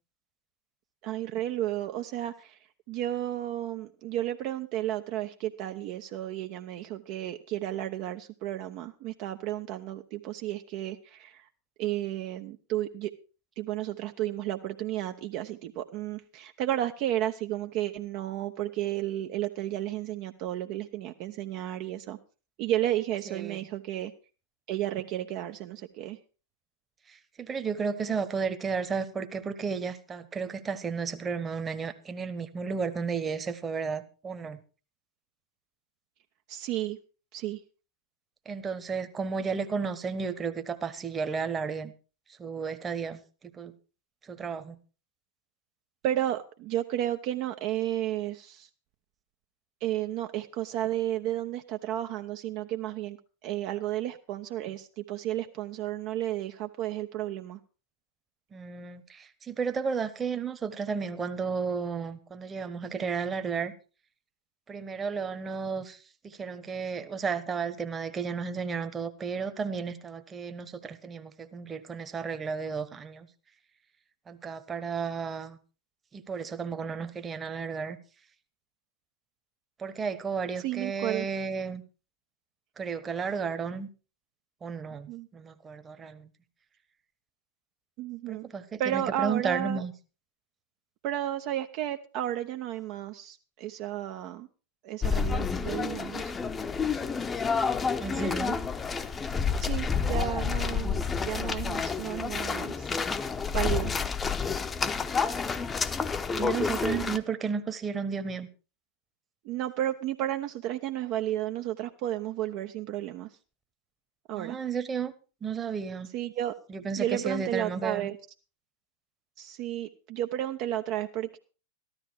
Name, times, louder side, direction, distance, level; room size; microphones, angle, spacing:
voice 1, 1.0-2.6 2.9-11.4 11.8-13.1 13.6-22.2 22.6-24.1 24.7-26.2 36.5-37.0 37.3-37.6 46.0-48.7 49.8-53.2 53.4-57.6 80.6-81.3 85.1-85.3 88.0-88.5 88.8-89.8 91.0-94.5 94.8-96.2 99.6-102.9 103.2-103.9 109.4-113.3 114.3-114.6 116.1-116.5 117.0-118.2 119.4-121.4, right 13 dB, 45° right, 0.9 m, -32 dB
voice 2, 23.3-23.6 27.1-34.6 38.4-41.9 42.4-43.2 43.6-43.7 44.2-44.8 58.5-63.7 64.7-73.3 74.3-75.6 76.1-78.0 79.8-81.8 82.8-83.9 84.6-86.3 88.3-89.9 98.0-98.6 104.8-105.1 106.3-108.5 114.4-115.1 115.4-116.1 116.7-118.1, right 5 dB, 20° right, 1.3 m, -33 dB
sound 1, 95.0-107.2, left 5 dB, 15° left, 0.9 m, -29 dB
14.0 x 12.5 x 4.6 m
figure-of-eight pair, 90°, 0 cm